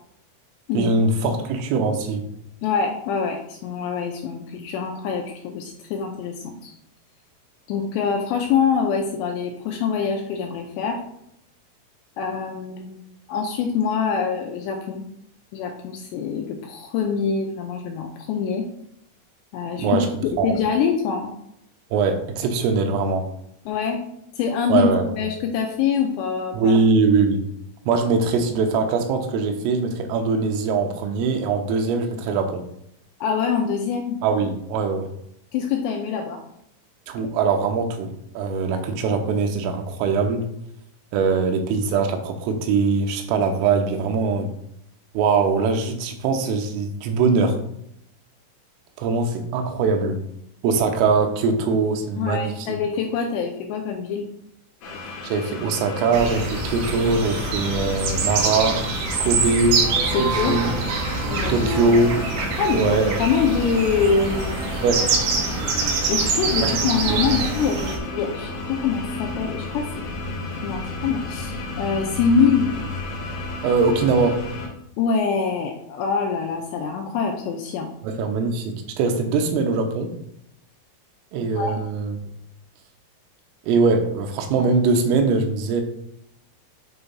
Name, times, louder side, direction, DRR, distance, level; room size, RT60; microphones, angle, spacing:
voice 1, 0.7-2.2 19.8-20.1 20.4-20.6 21.9-23.3 24.7-25.1 26.5-27.5 27.9-32.7 34.2-35.1 37.1-40.4 41.1-44.5 45.2-47.6 49.0-50.2 50.6-52.8 55.2-58.8 59.2-60.7 61.5-62.2 62.7-63.2 64.8-65.1 66.6-66.7 67.1-67.4 73.6-74.4 78.0-80.2 81.3-82.2 83.6-85.8, right 4 dB, 90° right, 5 dB, 3.5 m, -22 dB
voice 2, 2.6-6.7 7.7-11.0 12.2-13.0 13.3-15.0 15.5-18.7 19.5-21.3 23.7-24.0 24.4-26.8 33.2-34.2 35.5-36.4 52.2-54.3 60.1-60.6 61.3-61.7 62.6-64.7 66.1-69.9 70.6-72.7 75.0-77.9 81.6-81.7, left 6 dB, 80° left, 2 dB, 2.6 m, -24 dB
sound 1, 54.8-74.7, left 3 dB, 60° left, 2.6 m, -34 dB
sound 2, 56.1-68.0, right 3 dB, 70° right, 2.1 m, -25 dB
7.9 x 3.5 x 5.5 m, 0.75 s
omnidirectional pair, 5.6 m